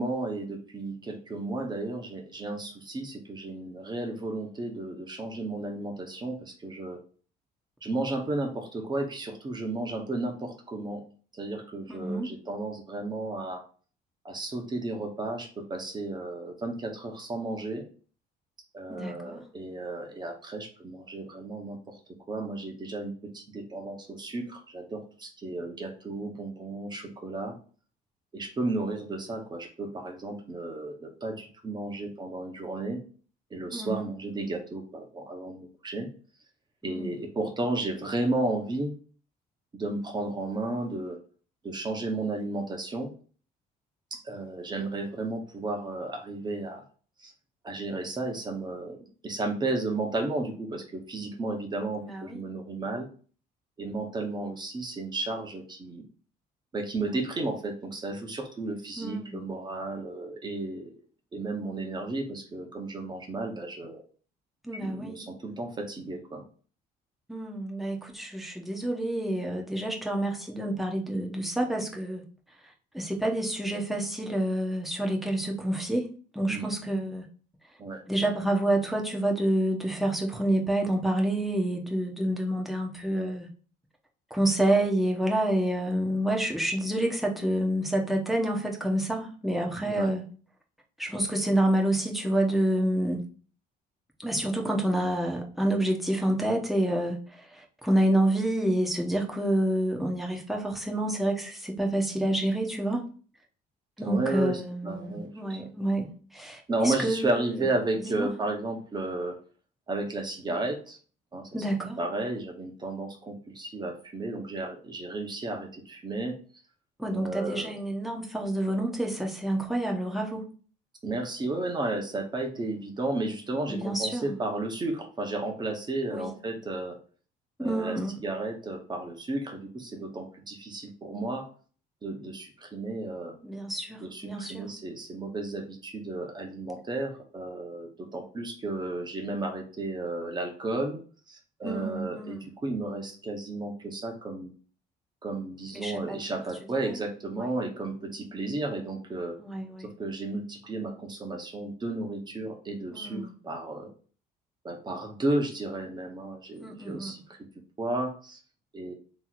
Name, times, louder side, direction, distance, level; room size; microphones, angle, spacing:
voice 1, 0.0-7.0 7.8-11.0 11.3-13.6 14.2-17.8 18.7-22.0 22.3-27.6 28.3-33.0 33.5-36.1 36.8-38.9 39.8-41.2 41.6-43.1 44.2-46.8 47.2-47.3 47.6-49.0 49.2-53.1 53.8-56.0 56.7-60.9 61.3-64.0 64.7-66.4 76.5-76.7 77.8-78.0 89.7-90.1 104.0-105.6 106.7-109.4 109.9-111.0 111.3-111.5 112.0-116.3 117.0-117.8 121.0-127.0 127.6-131.5 132.0-133.4 134.0-141.0 141.3-144.5 145.2-149.4 149.8-153.9 154.6-157.4 157.8-158.4 158.7-158.9, right 2 dB, 25° right, 1.1 m, -33 dB
voice 2, 11.9-12.3 18.9-19.4 33.7-34.1 36.8-37.1 52.0-52.4 59.0-59.4 64.6-65.2 67.3-72.2 72.9-76.1 76.3-77.3 78.1-83.5 84.3-90.2 91.0-93.2 94.2-103.0 104.0-107.7 108.0-108.3 111.5-112.0 117.0-120.4 123.7-124.4 126.1-126.3 127.6-128.1 133.4-134.7 141.6-142.5 145.7-146.4 146.7-147.0 147.4-147.5 149.4-149.9 152.9-153.3 156.6-157.2, right 1 dB, ahead, 1.0 m, -28 dB
3.5 x 3.1 x 4.1 m
cardioid pair, 110°, 17 cm